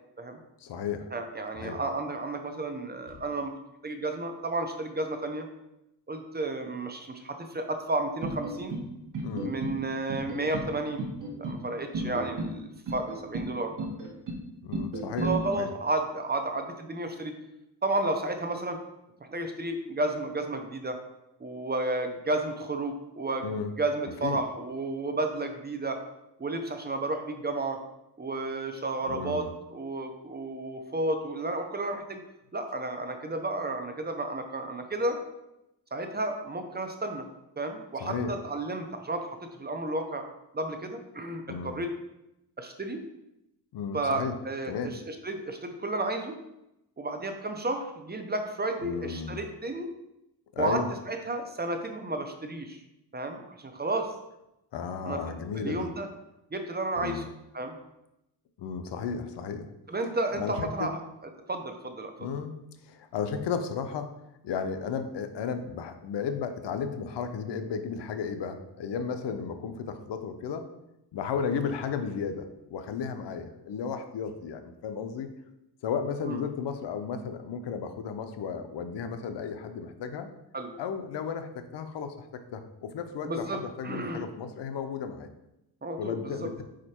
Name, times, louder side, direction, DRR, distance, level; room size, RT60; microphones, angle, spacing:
voice 1, 0.6-1.1 1.6-1.8 3.1-3.2 9.2-9.5 12.0-12.2 14.6-15.7 23.4-23.7 24.2-24.4 29.1-29.5 38.0-38.3 41.5-41.8 43.7-44.4 44.7-44.9 48.8-49.4 50.5-50.9 54.7-55.9 57.0-57.2 58.6-59.7 60.3-60.9 62.2-62.6 62.8-64.1 64.4-70.7 71.1-75.3 75.8-80.3 80.8-85.3 86.0-86.6, left 6 dB, 85° left, 8 dB, 0.7 m, -34 dB
voice 2, 1.1-3.5 3.8-5.5 6.1-8.8 9.4-11.0 11.4-13.9 15.2-17.4 17.8-18.8 19.2-21.0 21.4-23.5 23.8-26.0 26.4-27.8 28.2-32.2 32.5-35.2 35.9-37.2 37.6-39.3 39.6-40.3 40.5-41.9 42.6-43.0 43.9-44.7 45.1-46.4 47.0-49.9 50.6-50.8 51.1-52.8 53.1-54.1 55.0-55.2 55.5-56.1 56.5-57.8 59.9-60.9 61.5-62.1 76.2-76.4 80.5-80.7 83.2-84.2 85.8-86.6, right 2 dB, 25° right, 5 dB, 0.7 m, -32 dB
sound 1, 8.2-8.9 9.1-9.8 10.1-10.7 11.0-11.6 11.9-12.5 12.9-13.5 13.8-14.4 14.7-15.4, right 2 dB, 50° right, 1.1 m, -33 dB
5.0 x 4.4 x 4.3 m, 0.88 s
cardioid pair, 95°, 41 cm